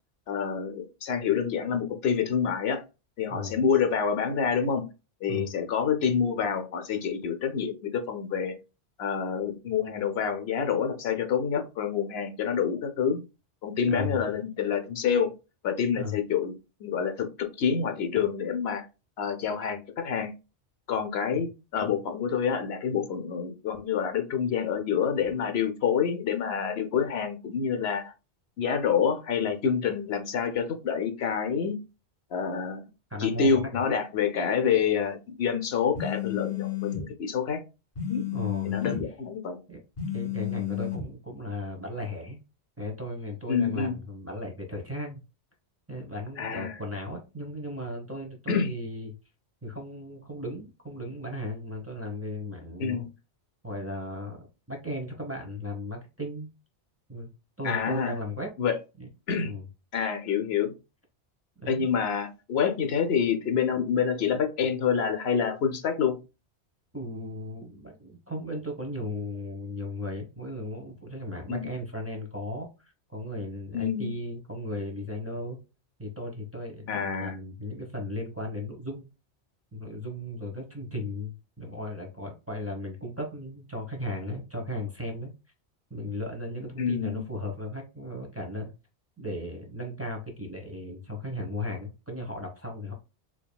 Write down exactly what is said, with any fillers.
ờ, sang hiểu đơn giản là một công ty về thương mại á, thì họ sẽ Ừm. mua rồi vào và bán ra, đúng hông? Thì Ừm. sẽ có cái team mua vào, họ sẽ chỉ chịu trách nhiệm về cái phần về, ờ, nguồn hàng đầu vào, giá rổ làm sao cho tốt nhất, rồi nguồn hàng cho nó đủ các thứ. Còn team bán ra là Ừm. là là team sale, và team này sẽ Ừm. chủ gọi là, thực trực chiến ngoài thị trường để mà, ờ, chào hàng cho khách hàng. Còn cái, ờ, bộ phận của tôi á là cái bộ phận, ờ, gần như là đứng trung gian ở giữa để mà điều phối để mà điều phối hàng cũng như là giá rổ hay là chương trình làm sao cho thúc đẩy cái, ờ, Khả chỉ năng mua tiêu của khách nó hàng. đạt về cả về, à, doanh số, cả về lợi nhuận và những cái chỉ số khác. Ừm, Ồ, thì nó đơn giản là như vậy. cái cái cái ngành của tôi cũng cũng là bán lẻ. Đấy, tôi ngành tôi Ừm, đang ừm. làm bán lẻ về thời trang, thế bán kiểu À. quần áo ấy, nhưng nhưng mà tôi tôi thì thì không không đứng không đứng bán hàng, mà tôi làm về mảng, Ừm. gọi là, backend cho các bạn làm marketing. Ừm, tôi thì tôi đang À, làm web. vậy Ừm. à, hiểu, hiểu. Ê, Đấy. nhưng mà web như thế thì thì bên ông bên ông chỉ là backend thôi là hay là full stack luôn? Ừm, bạn không, bên tôi có nhiều nhiều người ấy, mỗi người mỗi phụ trách một mảng Ừm. backend, frontend có có người i tê, Ừm. có người designer, thì tôi thì tôi À. làm những cái phần liên quan đến nội dung nội dung rồi các chương trình, được gọi là gọi gọi là mình cung cấp cho khách hàng ấy, cho khách hàng xem đấy. Mình lựa ra những cái thông tin nào nó Ừm. phù hợp với khách, với cả là để nâng cao cái tỷ lệ cho khách hàng mua hàng ấy. Có nghĩa họ đọc xong thì họ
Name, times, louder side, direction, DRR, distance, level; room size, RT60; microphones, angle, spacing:
voice 1, 0.3-2.8 3.2-4.8 5.2-8.6 9.0-13.2 13.6-15.3 15.6-16.5 16.8-18.9 19.2-20.3 20.9-28.1 28.6-31.8 32.3-32.9 33.2-37.6 38.1-38.2 38.6-39.6 43.5-43.9 46.4-46.8 48.5-48.7 52.8-53.0 57.6-58.1 58.6-58.7 59.3-59.5 59.9-60.7 61.7-66.1 71.5-71.7 73.7-74.1 76.9-77.4 86.8-87.2, left 7 dB, 70° left, 7 dB, 0.9 m, -27 dB
voice 2, 13.9-14.2 16.0-16.2 21.3-21.4 33.1-33.8 38.3-39.0 39.7-39.8 40.1-42.4 42.8-45.2 45.9-49.1 49.6-53.1 53.6-56.5 57.1-57.3 57.6-58.5 59.0-59.1 59.4-59.6 61.6-61.9 66.9-75.6 76.0-79.1 79.7-85.3 85.9-88.7 89.2-92.9, left 1 dB, 15° right, 0 dB, 0.9 m, -36 dB
sound 1, 35.9-37.0 38.0-39.0 40.0-41.0, left 11 dB, 55° left, 2.8 m, -32 dB
5.0 x 2.9 x 2.2 m, 0.29 s
omnidirectional pair, 1.1 m